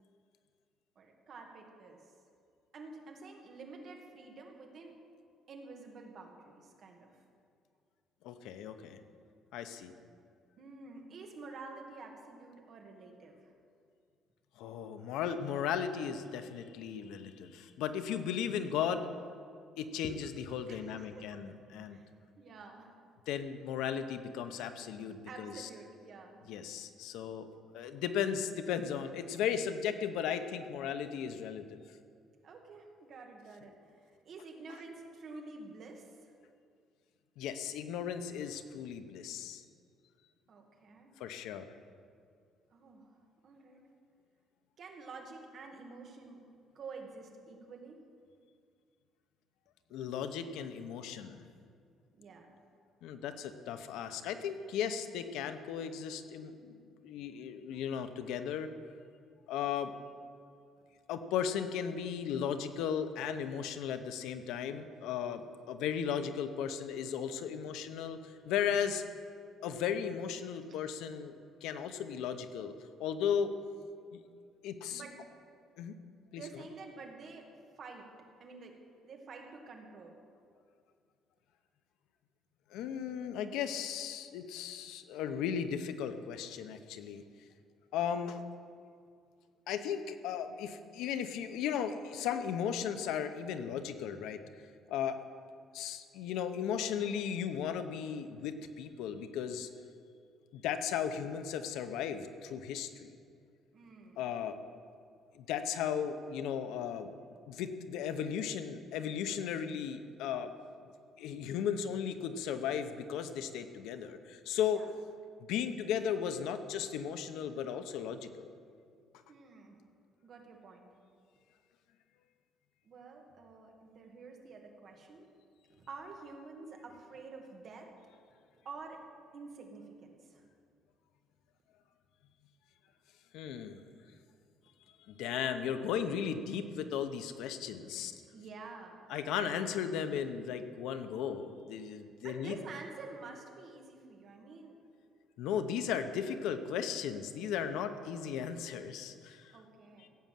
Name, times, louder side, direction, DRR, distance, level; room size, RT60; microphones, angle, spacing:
voice 1, 1.0-2.1 2.7-4.9 5.5-7.2 10.6-13.5 20.7-21.6 21.9-22.1 22.4-22.9 25.3-26.4 32.4-36.3 40.5-41.1 42.7-43.2 43.4-43.8 44.8-46.4 46.7-48.0 52.2-52.5 70.6-70.8 74.9-75.2 76.3-77.5 77.8-78.1 78.4-78.8 79.0-80.1 103.7-104.3 114.7-114.9 119.3-119.8 120.2-120.9 122.8-125.3 125.9-127.9 128.6-129.0 129.3-130.4 137.9-138.1 138.3-139.1 142.2-144.8 149.5-150.1, right 4 dB, 40° right, 2 dB, 2.0 m, -49 dB
voice 2, 8.2-9.0 9.5-9.9 14.6-19.1 19.8-22.0 23.3-25.7 26.5-27.5 27.7-31.8 37.4-39.6 41.2-41.7 49.9-51.4 53.0-58.7 59.5-59.9 61.1-65.4 65.7-69.0 69.6-71.4 71.6-72.7 73.0-73.5 74.1-74.2 74.6-75.0 75.8-75.9 76.3-76.4 82.7-87.2 87.9-88.4 89.7-94.4 94.9-95.2 95.7-99.7 100.5-103.1 104.2-104.6 105.3-107.1 107.5-110.5 111.2-114.9 115.5-118.5 133.3-133.8 135.1-138.2 139.1-142.6 145.4-149.5 150.0-150.1, left 8 dB, 90° left, 9 dB, 0.9 m, -36 dB
16.0 x 8.6 x 7.7 m, 2.2 s
cardioid pair, 170°, 0 cm